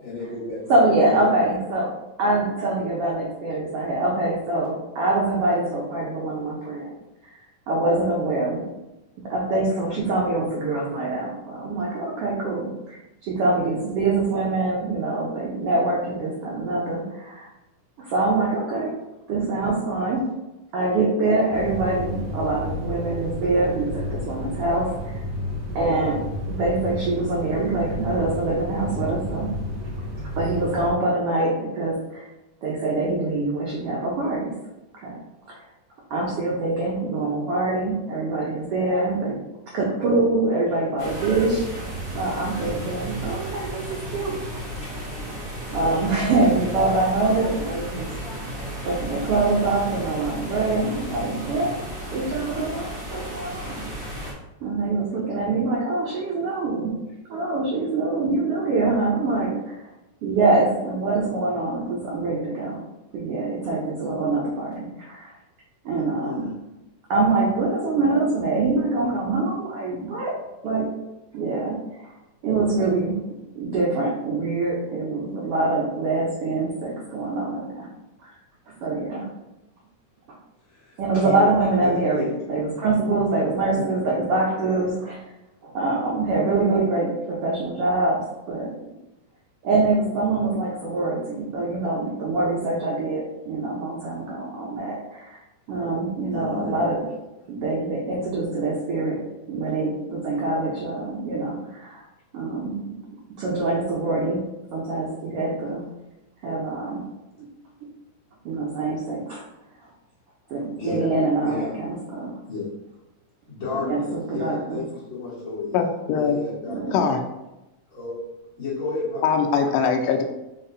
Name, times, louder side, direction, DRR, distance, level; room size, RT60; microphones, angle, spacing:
voice 1, 0.0-0.7 1.1-1.3 66.2-66.5 80.8-80.9 81.2-81.5 81.8-82.3 83.7-83.9 96.3-96.8 110.7-111.1 111.4-111.7 112.5-112.7 113.5-114.8 115.1-115.8 116.1-116.9 117.9-118.2 118.6-119.7, left 3 dB, 50° left, -12 dB, 1.7 m, -32 dB
voice 2, 0.7-1.9 2.2-6.9 7.2-7.3 7.7-8.6 9.2-13.0 13.2-17.5 18.0-18.9 19.3-20.2 20.7-24.9 25.7-26.2 26.5-29.5 30.4-32.2 32.6-34.5 34.9-35.2 36.1-39.4 39.7-41.9 42.1-43.8 44.1-44.4 44.8-45.0 45.7-48.1 48.9-51.7 52.1-53.8 54.6-56.9 57.3-59.7 60.2-62.8 63.1-65.3 65.8-66.4 67.1-70.3 70.6-70.9 71.3-72.1 72.4-73.2 73.6-77.9 78.2-78.3 78.8-79.2 81.0-85.2 85.6-88.2 88.5-88.7 89.6-95.4 95.7-97.1 97.5-99.2 99.5-102.0 102.3-102.7 103.4-104.4 104.7-105.8 106.4-107.0 108.4-109.4 110.5-112.3 113.7-114.8 116.7-117.0, right 2 dB, 85° right, -4 dB, 1.2 m, -24 dB
sound 1, 21.5-30.9, left 1 dB, 70° right, 1.1 m, -32 dB
sound 2, 41.0-54.3, right 1 dB, 40° right, 0.7 m, -34 dB
voice 3, 115.7-116.4 116.9-117.2 119.2-120.2, left 6 dB, 85° left, 4 dB, 1.4 m, -21 dB
4.4 x 4.2 x 2.6 m, 0.98 s
omnidirectional pair, 3.6 m